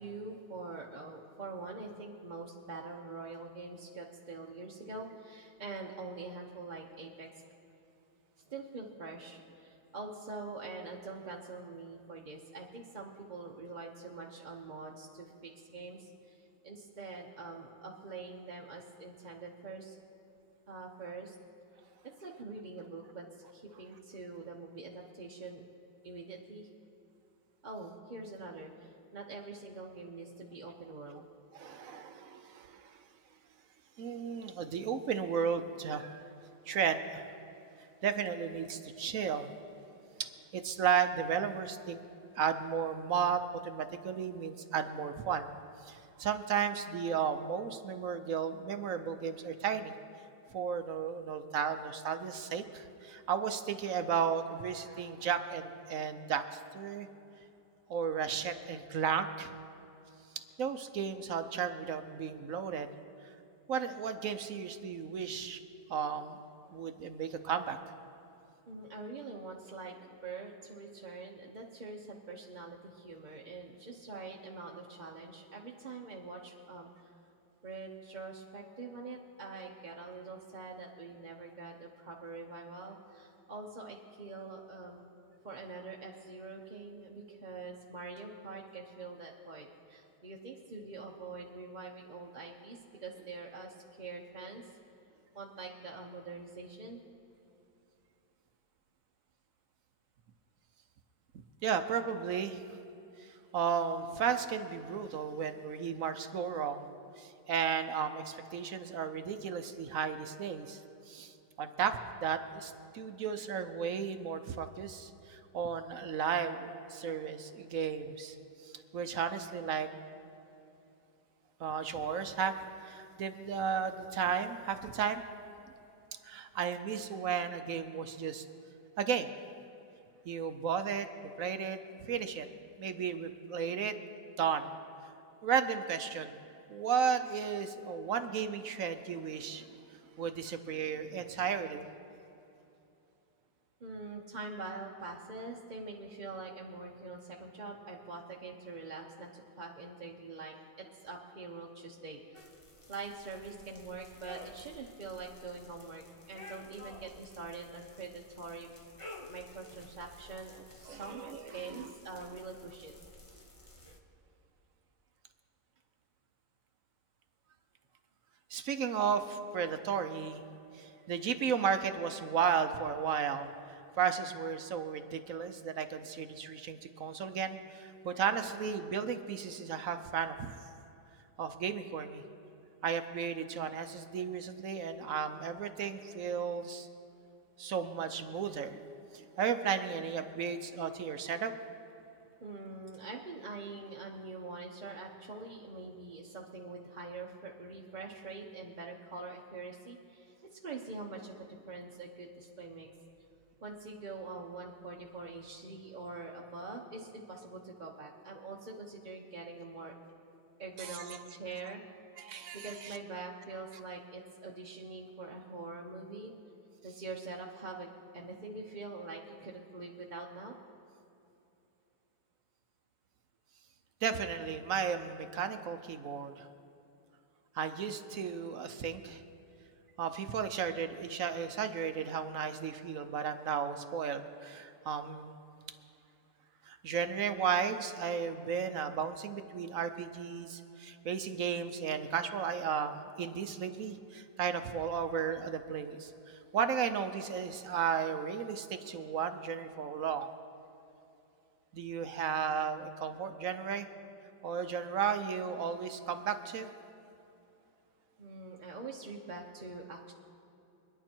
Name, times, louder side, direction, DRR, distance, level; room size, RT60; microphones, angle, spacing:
voice 1, 0.0-7.3 8.4-20.0 20.7-21.3 22.0-23.2 23.5-25.6 26.0-26.7 27.6-31.2 68.7-77.1 77.6-85.1 85.4-94.6 95.3-97.1 143.8-152.5 152.9-158.7 159.3-162.9 192.4-202.9 203.6-209.9 210.6-211.8 212.2-216.3 216.8-220.5 258.2-260.1, right 3 dB, 35° right, -2 dB, 0.8 m, -45 dB
voice 2, 31.5-32.9 34.0-36.2 36.7-37.3 38.0-39.5 40.5-42.0 42.4-45.5 45.8-49.9 50.5-57.1 57.9-59.5 60.6-62.9 63.7-65.6 65.9-66.4 66.7-67.8 101.6-102.6 103.5-110.8 111.1-118.4 118.9-119.9 121.6-122.5 122.8-125.2 126.2-128.4 129.0-129.3 130.3-131.8 132.1-132.5 132.8-133.9 134.4-134.7 135.4-136.4 136.7-139.6 140.2-141.9 160.9-161.9 168.5-170.4 170.7-173.5 174.0-180.5 181.4-182.2 182.8-186.9 187.6-191.5 210.8-211.2 212.2-213.0 224.0-226.5 227.5-229.2 230.0-235.4 236.7-250.3 251.7-253.9 254.4-256.7, right 7 dB, 60° right, 9 dB, 1.0 m, -34 dB
sound 1, 152.3-164.0, left 2 dB, 25° left, 0.8 m, -53 dB
25.0 x 10.0 x 4.5 m, 2.8 s
omnidirectional pair, 1.8 m